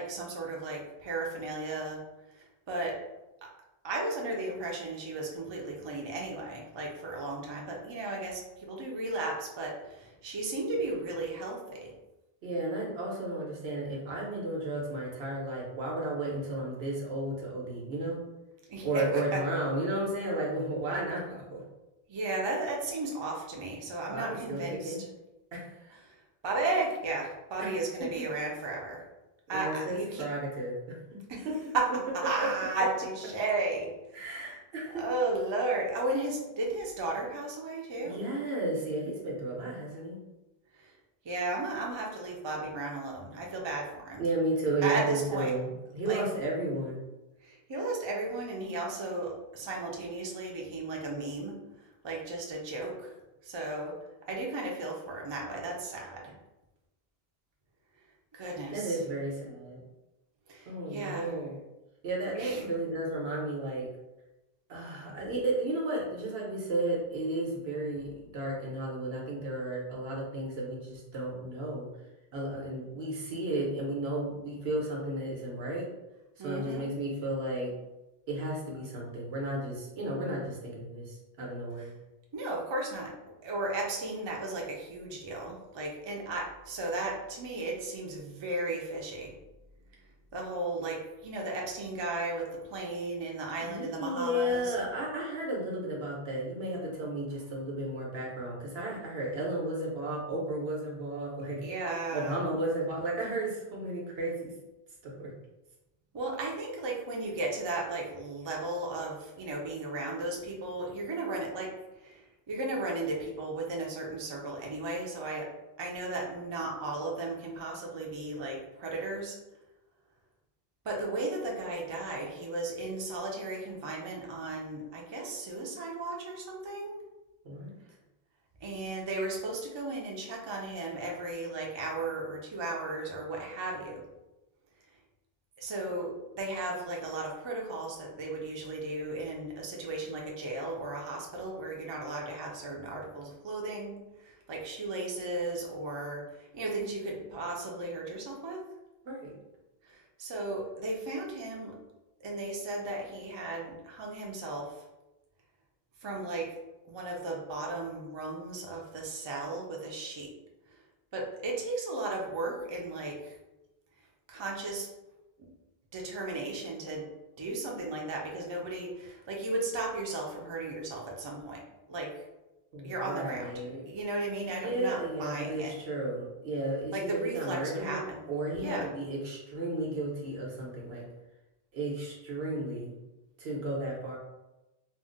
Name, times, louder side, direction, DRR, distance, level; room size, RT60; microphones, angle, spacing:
voice 1, 0.0-2.0 2.3-3.0 3.8-11.9 18.7-19.4 22.1-25.0 25.9-26.2 26.4-29.1 29.5-30.3 31.3-31.5 31.7-34.6 34.9-38.2 40.7-40.9 41.2-44.2 44.8-45.5 46.1-46.2 47.4-53.1 53.4-54.0 54.3-56.4 58.3-59.0 60.5-61.4 62.4-62.6 76.4-76.9 82.3-83.1 83.4-89.4 90.3-94.7 101.6-102.4 106.1-115.5 115.8-119.4 120.8-127.0 128.6-134.0 135.6-148.6 149.8-151.8 152.2-154.8 156.0-156.6 156.9-160.3 161.1-163.4 164.3-164.9 165.4-165.5 165.9-167.1 167.4-171.6 171.9-172.2 172.8-175.7 176.9-178.2 178.6-178.9, right 2 dB, 40° right, -1 dB, 0.4 m, -35 dB
voice 2, 12.4-18.2 18.8-21.6 24.1-25.0 25.5-25.7 27.6-27.7 28.2-28.3 29.5-31.6 34.1-35.1 38.0-40.2 44.2-47.0 58.7-59.8 60.6-61.6 62.0-63.9 64.7-71.9 72.3-75.9 76.4-77.7 78.3-81.9 93.6-101.6 102.1-104.5 105.0-105.3 127.4-127.8 149.0-149.3 172.7-173.8 174.5-178.0 178.3-181.0 181.7-182.9 183.4-184.2, right 1 dB, 80° right, -3 dB, 1.0 m, -33 dB
2.4 x 2.1 x 3.7 m, 0.99 s
omnidirectional pair, 1.0 m